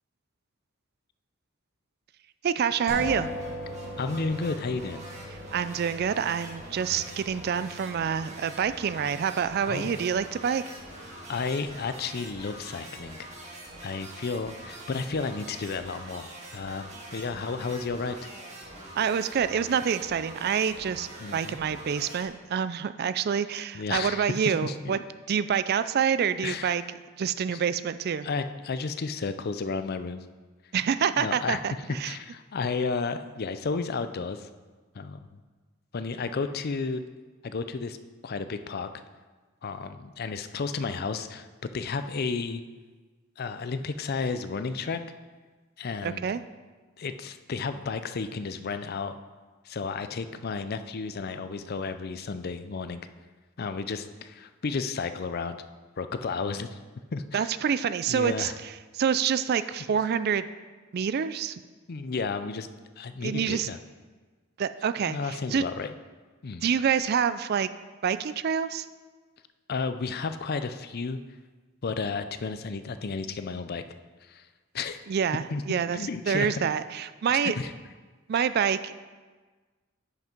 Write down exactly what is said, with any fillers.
Hey Kasha, how are you? I'm doing good. How you doing? I'm doing good. I'm just getting done from a, a biking ride. How about how about you? Do you Oh, like to bike? I actually love cycling. I feel, but I feel I need to do it a lot more. Uh, but yeah, how how was your ride? Uh, it was good. It was nothing exciting. I just bike in Mm, my basement. Um, actually, yeah. uh, what about you? What do you bike outside or do you bike just in your basement too? I I just do circles around my room. No, I I uh yeah, it's always outdoors. Um, funny, I go to I go to this quite a big park, um, and it's close to my house, but they have a uh, Olympic size running track, and Okay. it's they have bikes that you can just rent out. So I take my nephews and I always go every Sunday morning. And we just we just cycle around for a couple hours. That's pretty funny. So Yeah. it's so it's just like four hundred meters? Yeah, we just uh, And maybe you just bigger. that okay. Uh, seems So about right. do Mm. you guys have like biking trails? Uh, we have quite a few, but uh, to be honest, I need I think I need to get my own bike. Yeah, yeah, that's there's Yeah. that. My my bike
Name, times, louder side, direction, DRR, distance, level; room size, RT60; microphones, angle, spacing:
voice 1, 2.4-3.3 5.5-10.6 19.0-25.0 25.3-26.8 27.2-28.3 30.7-32.1 46.0-46.4 57.3-60.4 60.9-61.6 63.2-63.7 64.6-65.7 66.6-67.7 68.0-68.9 75.1-76.0 76.3-77.5 78.3-79.0, right 7 dB, 50° right, 13 dB, 0.4 m, -27 dB
sound 1, 2.9-12.6, left 1 dB, 15° left, 2.7 m, -42 dB
sound 2, 3.2-22.3, right 1 dB, 35° right, 1.8 m, -44 dB
voice 2, 4.0-5.0 6.9-7.1 9.7-10.1 11.3-13.3 13.8-18.3 21.2-21.6 23.7-25.0 26.4-26.7 27.5-27.6 28.2-30.2 31.2-31.6 32.1-34.5 34.9-35.4 35.9-37.0 37.4-38.0 38.2-38.9 39.6-42.6 43.4-45.0 45.8-46.2 47.0-49.2 49.6-53.0 53.6-55.6 56.0-56.8 57.1-57.5 58.1-58.6 61.9-62.7 63.0-63.8 65.0-65.9 66.4-66.6 69.7-71.2 71.8-73.8 74.2-74.5 74.7-75.0 75.5-75.6 75.9-76.6 77.6-77.7, left 4 dB, 50° left, 10 dB, 0.5 m, -32 dB
10.5 x 6.1 x 4.4 m, 1.4 s
head